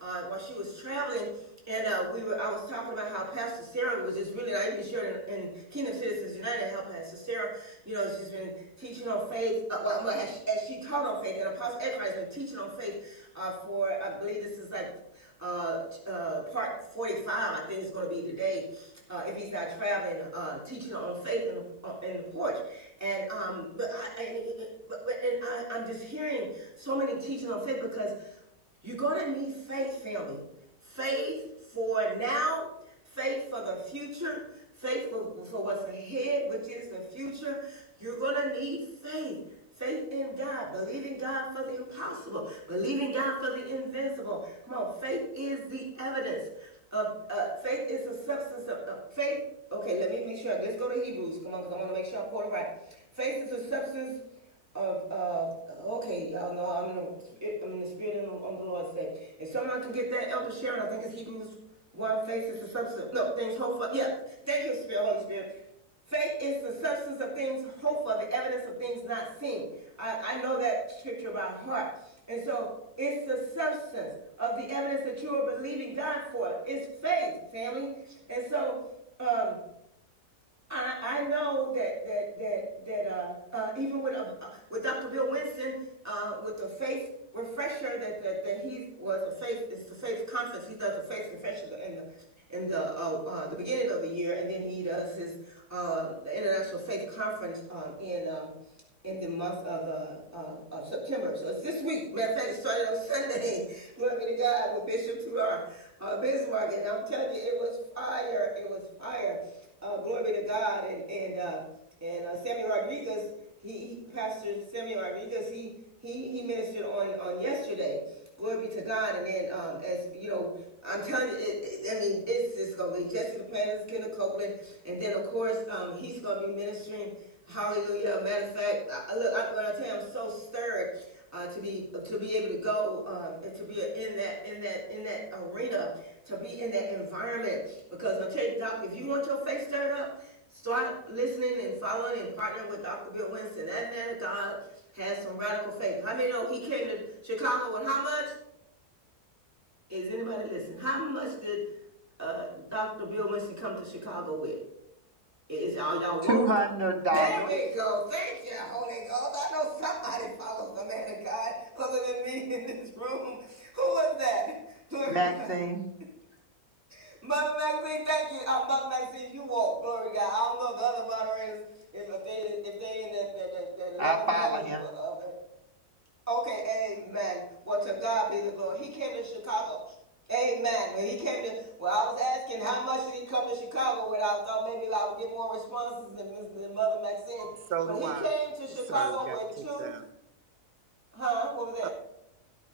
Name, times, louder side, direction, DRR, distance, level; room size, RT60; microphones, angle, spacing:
voice 1, 0.0-1.3 1.7-3.5 3.7-5.5 5.7-7.0 7.3-7.5 7.9-8.5 8.8-10.6 10.9-12.1 12.5-12.9 13.4-14.4 14.7-14.8 15.4-15.8 16.1-16.7 17.0-18.6 19.1-20.6 20.9-22.5 23.0-24.4 25.1-25.8 26.1-26.4 26.9-28.1 28.9-30.3 31.0-31.3 31.8-32.6 33.2-34.4 34.8-35.2 35.5-35.8 36.1-37.5 38.0-38.8 39.0-39.3 39.8-42.4 42.7-44.4 44.7-46.4 46.9-48.0 48.3-48.4 48.7-48.8 49.2-49.3 49.7-52.6 53.2-54.1 54.8-55.5 55.8-57.1 57.4-59.1 59.5-61.4 62.0-62.4 62.7-62.9 63.1-64.1 64.5-65.4 66.1-66.5 66.8-67.0 67.4-67.6 67.8-69.6 70.0-70.8 71.2-71.8 72.3-72.6 73.0-74.1 74.4-76.8 77.0-77.9 78.3-78.7 79.2-79.5 80.7-82.6 82.9-83.3 83.5-84.2 84.8-85.7 86.1-86.5 86.8-87.0 87.3-89.5 90.0-90.4 90.8-91.5 91.8-91.9 92.5-95.3 95.7-96.6 96.9-98.4 99.0-100.4 100.7-100.8 101.1-103.6 104.0-105.6 106.0-107.7 108.0-109.3 109.8-111.6 112.0-113.2 113.6-115.7 116.0-118.0 118.4-118.6 118.9-120.0 120.2-120.5 120.8-121.5 121.8-123.2 123.5-124.5 124.9-127.1 127.5-130.8 131.3-131.8 132.1-133.3 133.7-135.9 136.4-137.6 138.0-140.0 140.7-144.5 145.0-146.9 147.4-148.2 149.9-151.6 152.2-152.4 152.7-153.7 154.0-154.5 155.5-156.4 157.1-161.5 161.8-162.6 163.0-163.2 163.8-164.4 164.9-165.5 167.2-171.5 172.3-172.5 172.8-174.5 174.8-175.3 176.3-177.3 177.7-179.1 179.5-179.6 180.3-181.5 181.8-183.5 183.7-185.1 185.3-185.9 186.2-186.3 186.6-187.4 187.9-188.5 188.9-189.9 191.2-191.9, right 2 dB, 10° right, -4 dB, 3.5 m, -32 dB
voice 2, 156.3-157.6 165.1-165.8 174.0-174.8, right 1 dB, 35° right, 3 dB, 1.6 m, -27 dB
voice 3, 187.4-188.3 188.9-190.1 191.8-191.9, right 8 dB, 75° right, 12 dB, 1.4 m, -35 dB
16.0 x 6.3 x 5.3 m, 0.79 s
omnidirectional pair, 1.7 m